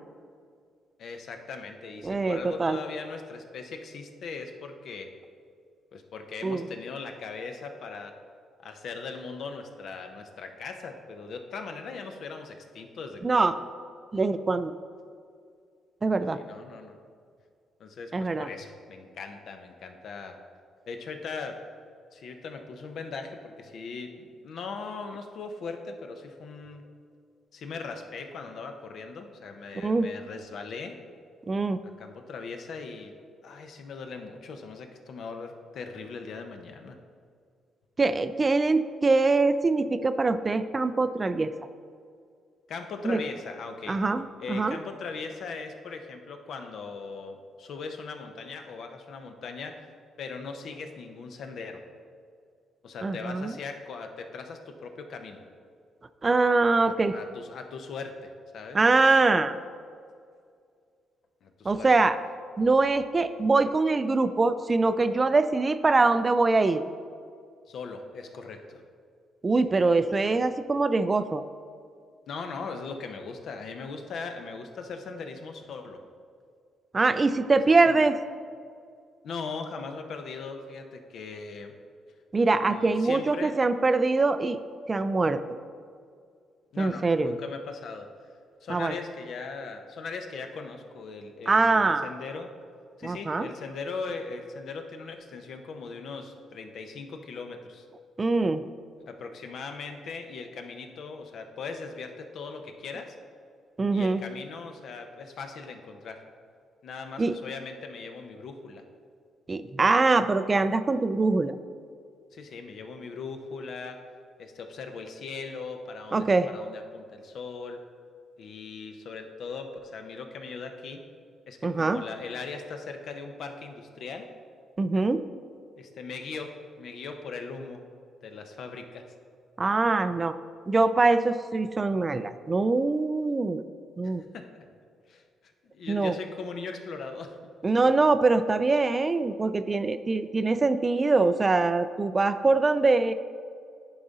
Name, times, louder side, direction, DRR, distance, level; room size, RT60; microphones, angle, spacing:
voice 1, 1.0-5.1 5.9-8.1 8.6-13.5 16.3-17.0 17.8-20.4 20.9-21.6 22.1-26.8 27.5-31.0 31.8-33.1 33.4-37.0 42.7-44.0 44.4-49.9 50.2-51.8 52.8-55.4 56.9-58.8 61.4-61.9 67.7-68.8 70.2-70.4 72.3-76.0 77.7-78.0 79.2-81.7 82.6-83.6 86.7-88.1 88.6-92.5 93.0-97.9 99.1-103.1 103.9-106.2 106.8-108.8 112.3-114.0 114.4-117.8 118.4-121.0 121.5-124.3 125.8-127.8 128.2-129.0 134.0-134.6 135.1-135.2 135.7-137.4, left 4 dB, 65° left, 5 dB, 0.7 m, -39 dB
voice 2, 2.0-2.8 6.4-6.7 13.2-13.6 14.1-14.7 16.0-16.4 18.1-18.5 29.8-30.1 31.5-31.8 38.0-41.5 43.0-43.2 43.9-44.8 53.0-53.5 56.2-57.2 58.7-59.5 61.7-62.2 62.6-66.8 69.4-71.4 76.9-78.1 82.3-84.6 84.9-85.4 86.8-87.4 88.7-88.9 91.5-92.1 93.0-93.5 98.2-98.6 103.8-104.2 107.2-107.4 109.5-111.6 116.1-116.5 121.6-122.0 124.8-125.2 129.6-130.3 130.7-133.6 134.0-134.2 135.9-136.1 137.6-143.1, right 3 dB, 30° right, 12 dB, 0.3 m, -23 dB
10.5 x 3.8 x 4.0 m, 2.2 s
cardioid pair, 90°, 0 cm